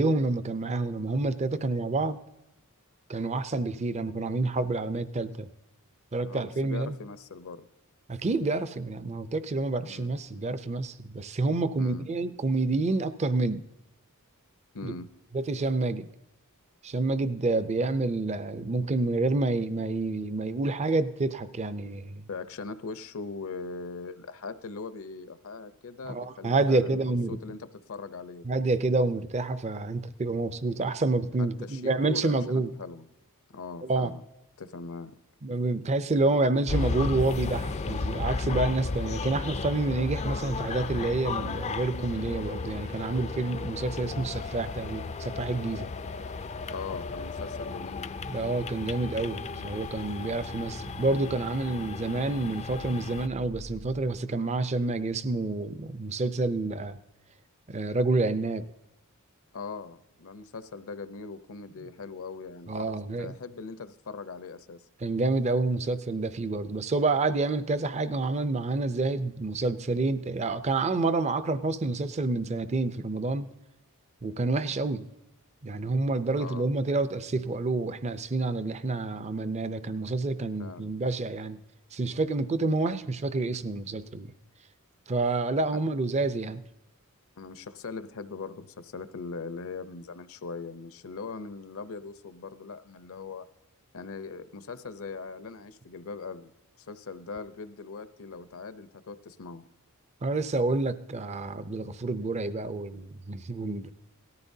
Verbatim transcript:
يوم لما كان معاهم، لما هما التلاتة كانوا مع بعض كانوا احسن بكتير لما كانوا عاملين الحرب العالميه الثالثه. اتفرجت على اه بس الفيلم ده؟ بيعرف يمثل برضه. اكيد بيعرف يعني، ما قلتلكش اللي هو ما بيعرفش يمثل، بيعرف يمثل، بس هم امم. كوميديين كوميديين اكتر منه. امم. بالذات هشام ماجد. هشام ماجد بيعمل ممكن من غير ما ي... ما, ي... ما يقول حاجه تضحك يعني. في اكشنات وشه والايحاءات اللي هو بيقولها كده آه، هاديه بيخليك كده ومر... مبسوط اللي انت بتتفرج عليه. هاديه كده ومرتاحه، فانت بتبقى مبسوط احسن ما بت... ما حتى الشيكو بيعملش رياكشناته مجهود. حلوه. اه فعلا. اه اتفق معاك. بتحس ان هو ما بيعملش مجهود وهو بيضحك، عكس بقى الناس تانية. لكن احمد فهمي نجح مثلا في حاجات اللي هي غير كوميديه برضه يعني. كان عامل فيلم مسلسل اسمه السفاح تقريبا، سفاح الجيزه. اه كان مسلسل جميل. ده اه كان جامد قوي، فهو كان بيعرف يمثل برضه. كان عامل زمان من فتره، مش زمان قوي بس من فتره، بس كان معاه هشام ماجد، اسمه مسلسل آه، رجل العناب. اه ده المسلسل ده جميل وكوميدي حلو قوي يعني، اه تحب اللي انت تتفرج عليه اساسا. كان جامد أوي المسلسل ده فيه برضه. بس هو بقى قعد يعمل كذا حاجة، وعمل معانا ازاي مسلسلين. يعني كان عامل مرة مع أكرم حسني مسلسل من سنتين في رمضان، وكان وحش أوي. يعني هم لدرجة اللي اه هم طلعوا اتأسفوا، قالوا احنا آسفين على اللي احنا عملناه ده. كان مسلسل كان فعلا. كان بشع يعني. بس مش فاكر من كتر ما هو وحش، مش فاكر اسم المسلسل ده. فلا هم لزاز يعني. انا من الشخصيه اللي بتحب برضه المسلسلات ال- اللي هي من زمان شويه، مش اللي هو من الابيض واسود برضه، لا من اللي هو يعني مسلسل زي اللي انا عايش في جلباب ابي. المسلسل ده لغايه دلوقتي لو اتعاد انت هتقعد تسمعه. أنا لسه أقول لك آه، عبد الغفور البرعي بقى وال...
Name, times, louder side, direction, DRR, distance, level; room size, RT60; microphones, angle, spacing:
voice 1, 0.0-2.2 3.1-5.5 6.1-7.0 8.1-13.6 14.8-14.9 15.3-16.1 16.8-22.2 26.0-27.4 28.4-32.7 33.8-34.1 35.4-45.9 48.2-57.0 57.7-58.7 62.7-63.3 65.0-73.5 74.2-75.1 75.6-81.6 81.9-84.3 85.1-86.6 100.2-103.9, right 3 dB, 30° right, 13 dB, 0.5 m, -28 dB
voice 2, 6.3-7.7 9.8-10.1 11.8-12.1 14.7-15.1 22.3-28.5 31.6-33.0 33.5-34.2 34.6-35.1 46.7-48.1 59.5-64.8 76.4-76.7 80.6-80.9 87.4-93.4 93.9-96.5 96.9-99.6, left 4 dB, 65° left, 13 dB, 0.7 m, -40 dB
sound 1, 36.7-53.3, left 4 dB, 30° left, 0.4 m, -34 dB
sound 2, 48.8-54.2, right 1 dB, 75° right, 1.6 m, -47 dB
18.0 x 13.5 x 2.7 m, 0.97 s
head